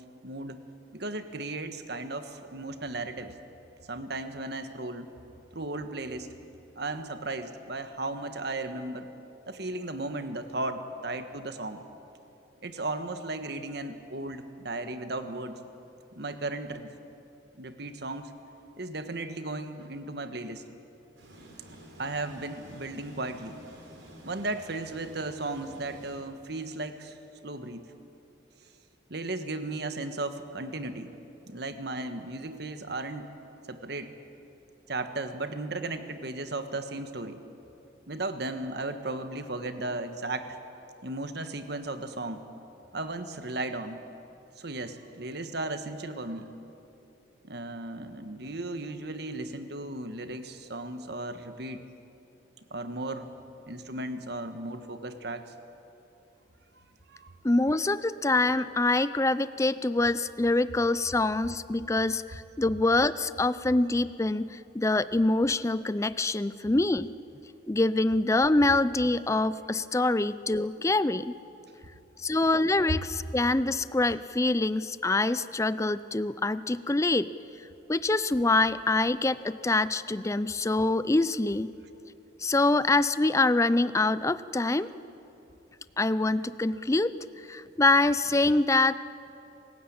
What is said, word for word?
mood because it creates kind of emotional narratives. Sometimes when I scroll through old playlists, I am surprised by how much I remember the feeling, the moment, the thought tied to the song. It's almost like reading an old diary without words. My current repeat songs is definitely going into my playlist I have been building quietly. One that fills with uh, songs that uh, feels like s- slow breathe. Playlists give me a sense of continuity, like my music phase aren't separate chapters but interconnected pages of the same story. Without them, I would probably forget the exact emotional sequence of the song I once relied on. So, yes, playlists are essential for me. Uh, do you usually listen to lyrics, songs, or repeat, or more instruments or mood focused tracks? Most of the time, I gravitate towards lyrical songs because the words often deepen the emotional connection for me, giving the melody of a story to carry. So, lyrics can describe feelings I struggle to articulate, which is why I get attached to them so easily. So, as we are running out of time, I want to conclude by saying that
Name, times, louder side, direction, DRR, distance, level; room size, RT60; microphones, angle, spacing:
voice 1, 0.2-0.6 0.9-3.3 3.9-5.1 5.5-6.3 6.8-9.1 9.5-11.8 12.6-15.5 16.1-16.9 17.6-18.3 18.8-20.6 22.0-23.6 24.2-27.2 27.4-27.8 29.1-31.1 31.5-33.3 33.7-34.1 34.9-37.4 38.1-40.5 41.0-42.4 42.9-44.0 44.6-46.5 47.4-51.8 52.7-53.3 53.7-55.4 57.1-57.3, right 2 dB, 60° right, 8 dB, 1.5 m, -35 dB
sound 1, 21.2-26.2, equal, 75° right, 5.1 m, -50 dB
voice 2, 57.4-67.1 67.7-71.3 72.2-77.3 77.9-81.7 82.4-84.9 86.0-89.0, left 2 dB, 15° left, 15 dB, 0.4 m, -25 dB
27.0 x 16.0 x 8.8 m, 2.8 s
head